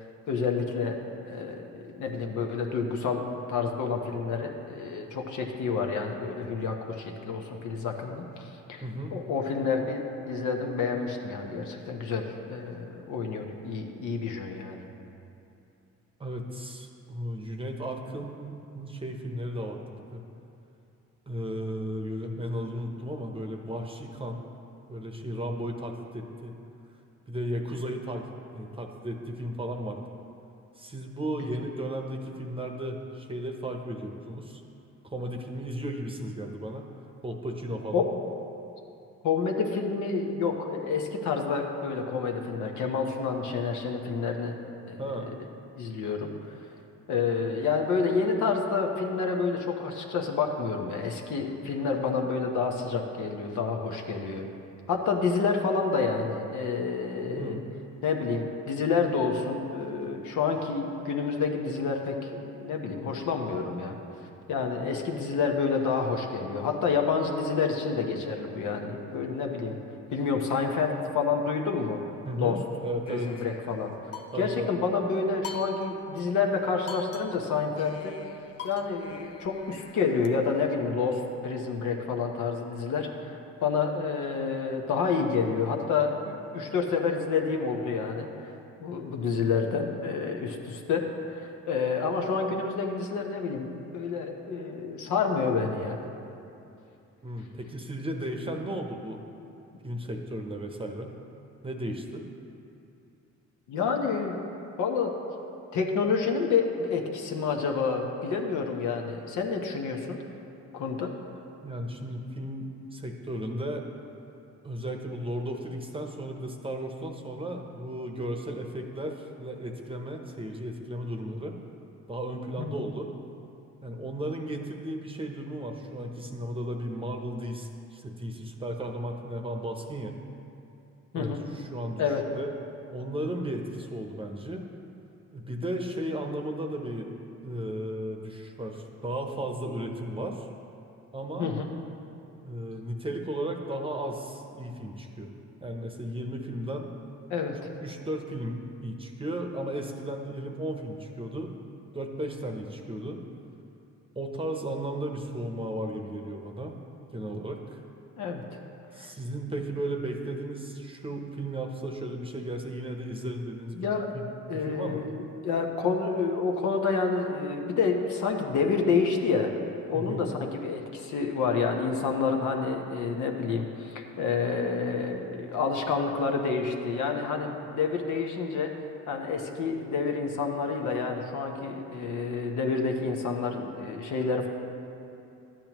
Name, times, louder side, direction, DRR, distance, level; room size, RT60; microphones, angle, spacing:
voice 1, 0.3-1.0 1.3-3.2 3.5-8.8 9.1-14.8 37.9-38.1 39.2-44.6 44.9-45.3 45.8-46.3 47.1-54.5 54.9-57.6 58.0-63.9 64.5-69.8 70.1-72.0 72.4-72.6 73.1-78.2 78.6-88.5 88.8-96.0 103.7-104.4 104.8-105.1 105.7-110.2 110.7-111.1 122.6-122.9 131.1-131.4 132.0-132.2 141.4-141.7 147.3-147.6 158.2-158.6 159.0-159.1 163.8-164.1 164.5-169.5 169.9-178.7 179.1-184.5, left 5 dB, 75° left, 2 dB, 1.0 m, -29 dB
voice 2, 8.8-9.1 16.2-20.2 21.3-24.4 24.9-26.6 27.3-30.0 30.8-34.6 35.0-36.9 37.2-38.1 45.0-45.3 57.4-57.6 72.2-73.3 74.3-74.7 97.2-99.2 99.8-101.2 101.6-102.2 111.6-113.8 114.6-121.6 122.1-123.1 123.8-130.1 131.1-132.0 132.3-132.5 132.9-134.6 135.3-137.1 137.4-140.5 141.1-141.6 142.4-145.3 145.6-146.9 147.5-151.5 151.9-153.2 154.2-156.7 157.1-157.8 158.9-163.9 164.1-164.2 164.5-165.0 169.9-170.2, right 1 dB, 20° right, 3 dB, 0.8 m, -35 dB
Vaches dans le pré, 73.1-74.7 75.4-76.2 76.5-76.6 76.9-80.3, left 5 dB, 55° left, 0.7 m, -44 dB
12.5 x 8.9 x 3.0 m, 2.7 s
cardioid pair, 90°, 30 cm